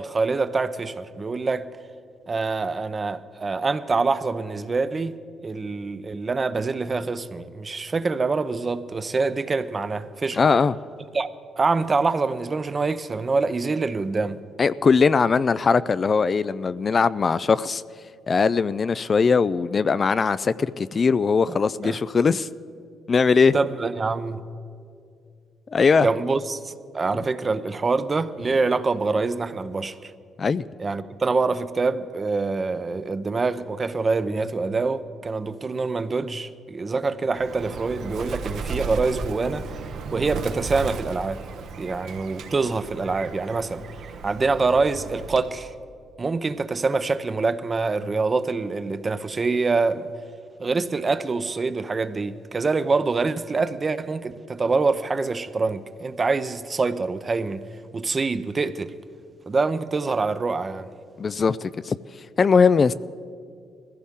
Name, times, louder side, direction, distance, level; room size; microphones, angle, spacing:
voice 1, 0.0-1.6 2.3-5.2 5.4-10.4 11.1-11.3 11.6-14.4 21.5-21.6 21.8-22.0 23.5-24.5 26.0-30.1 30.8-39.7 40.1-41.4 41.8-43.9 44.2-45.7 46.2-50.1 50.6-57.6 57.9-58.9 59.5-60.9, right 4 dB, 30° right, 0.7 m, -25 dB
voice 2, 10.3-10.8 14.6-17.8 18.3-22.5 23.1-23.6 25.7-26.1 30.4-30.6 61.2-62.0 62.4-62.9, left 5 dB, 40° left, 0.3 m, -20 dB
Bird, 37.3-45.6, right 4 dB, 75° right, 1.0 m, -35 dB
21.0 x 15.5 x 3.7 m
cardioid pair, 90°, 0 cm